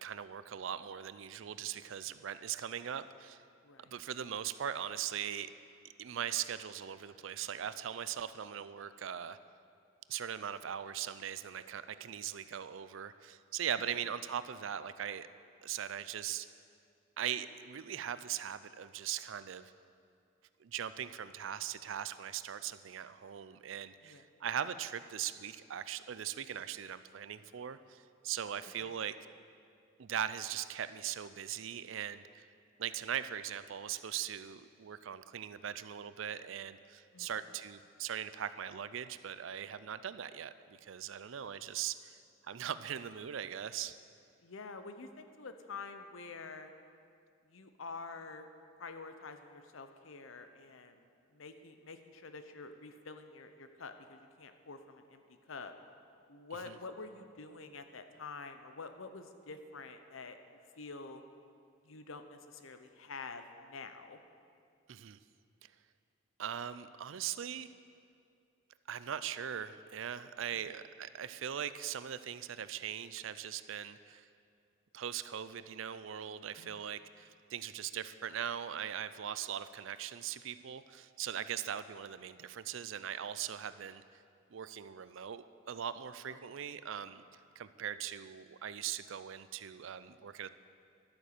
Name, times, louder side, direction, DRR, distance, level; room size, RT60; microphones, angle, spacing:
voice 1, 0.0-3.4 3.9-5.5 6.0-9.4 10.1-15.3 15.6-16.5 17.2-19.7 20.6-29.1 30.0-32.5 32.8-42.2 42.4-43.9 64.9-65.2 65.6-65.7 66.4-67.7 68.9-74.3 74.9-84.2 84.5-87.2 87.6-90.5, right 9 dB, 75° right, 14 dB, 0.4 m, -40 dB
voice 2, 3.6-4.0 13.8-13.9 24.0-24.2 28.8-28.9 37.1-37.3 44.4-46.7 47.5-48.5 48.8-55.7 56.3-61.2 61.8-64.2 70.5-70.7 76.6-76.8 86.3-86.6, left 4 dB, 85° left, 8 dB, 0.8 m, -48 dB
11.5 x 8.9 x 6.7 m, 2.4 s
head